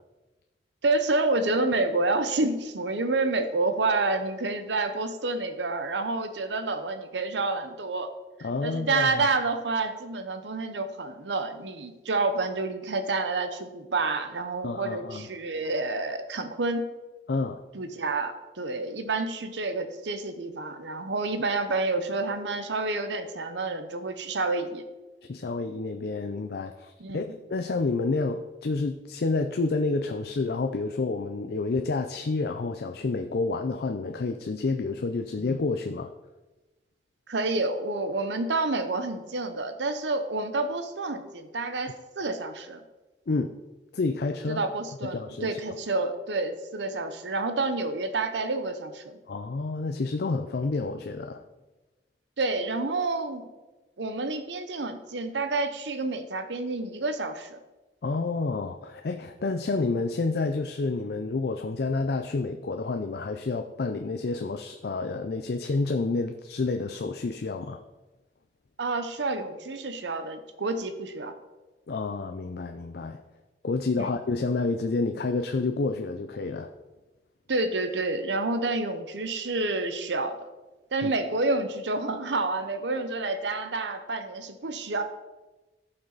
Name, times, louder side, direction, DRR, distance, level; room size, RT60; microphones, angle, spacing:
voice 1, 0.8-8.1 8.6-16.8 17.7-24.8 27.0-27.3 37.3-42.8 44.5-49.1 52.4-53.5 54.0-57.6 68.8-71.3 74.0-74.1 77.5-80.3 80.9-85.0, right 3 dB, 85° right, 8 dB, 0.8 m, -29 dB
voice 2, 8.4-9.2 14.6-15.3 17.3-17.6 25.3-36.1 43.3-43.6 43.9-44.6 45.0-45.6 49.3-51.4 58.0-67.8 71.9-73.2 73.6-76.7 81.0-81.1, left 3 dB, 60° left, 7 dB, 0.5 m, -29 dB
15.0 x 5.6 x 4.0 m, 1.1 s
head